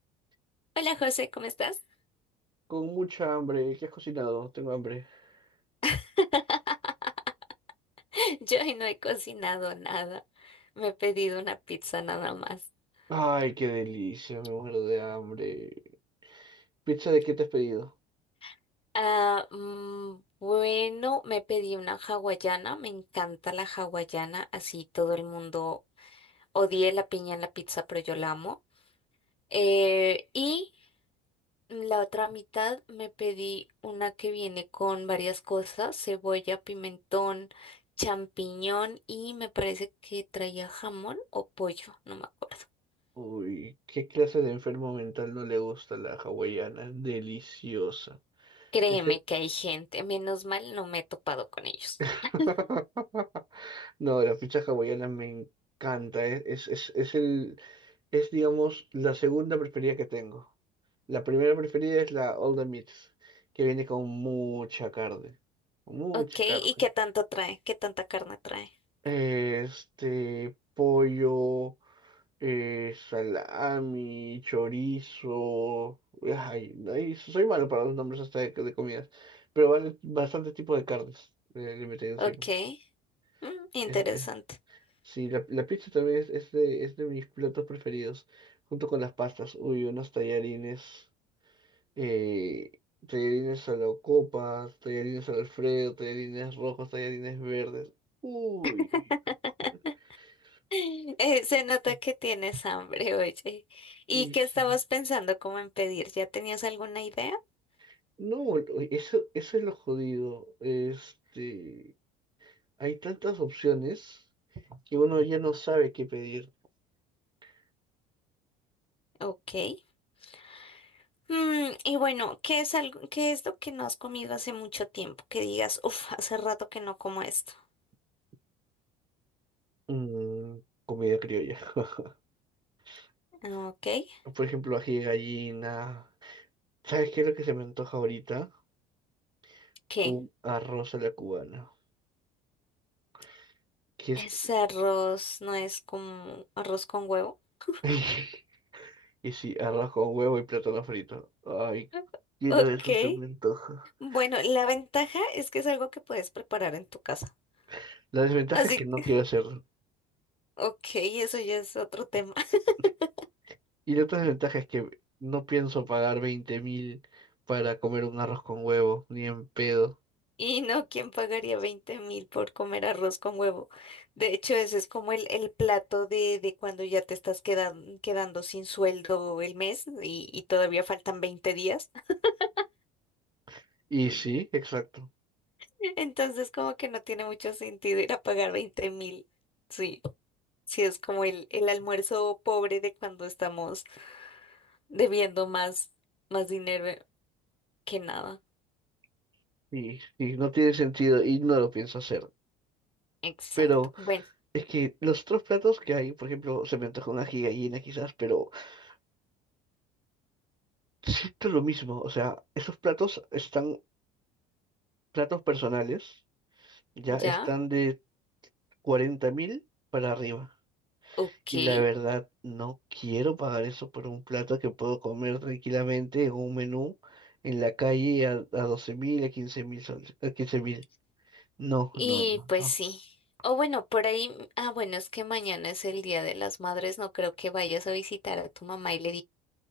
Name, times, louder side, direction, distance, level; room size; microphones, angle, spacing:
voice 1, 0.8-1.8 5.8-7.1 8.1-12.6 18.4-18.5 18.9-26.2 26.5-28.6 29.5-30.7 31.7-42.6 48.7-52.0 52.4-52.5 66.1-68.7 82.2-82.8 83.4-84.4 98.6-99.9 100.7-107.4 119.2-119.8 120.3-120.9 121.3-127.6 133.4-134.2 139.9-140.1 144.2-147.3 147.6-147.8 151.9-152.0 152.5-153.2 154.0-157.3 158.5-159.1 160.6-162.7 163.2-163.3 170.4-181.8 185.8-189.2 189.7-190.0 190.7-194.6 194.9-195.8 196.3-196.9 197.9-198.4 203.2-203.7 204.0-204.2 217.1-217.5 221.2-221.8 232.0-233.1 233.4-239.2, left 3 dB, 25° left, 0.6 m, -31 dB
voice 2, 2.7-5.2 13.1-15.7 16.2-17.9 43.2-48.1 48.5-48.6 49.1-49.2 52.0-52.3 52.7-53.3 53.5-55.5 55.8-60.5 61.1-65.3 65.9-66.6 69.0-70.5 70.8-71.7 72.4-75.9 76.2-81.3 81.5-82.3 83.8-84.2 85.1-91.0 92.0-92.7 93.1-97.9 98.2-98.9 104.1-104.3 107.9-111.8 112.8-114.2 114.9-116.5 117.4-117.5 129.9-130.6 130.9-132.1 132.9-133.1 134.4-136.4 136.8-138.5 139.5-139.7 140.0-141.7 143.1-143.5 144.0-144.3 147.8-148.4 148.7-151.8 152.4-152.8 153.0-154.2 157.7-159.6 163.9-164.9 165.2-169.9 183.5-183.6 183.9-185.1 199.7-202.3 203.6-204.1 204.5-208.9 211.0-213.8 215.1-216.2 216.6-218.0 218.8-219.6 219.9-220.5 221.0-221.2 221.5-230.8 231.3-232.3 232.6-232.7, right 3 dB, 20° right, 0.5 m, -30 dB
2.3 x 2.1 x 2.8 m
hypercardioid pair, 70°, 21 cm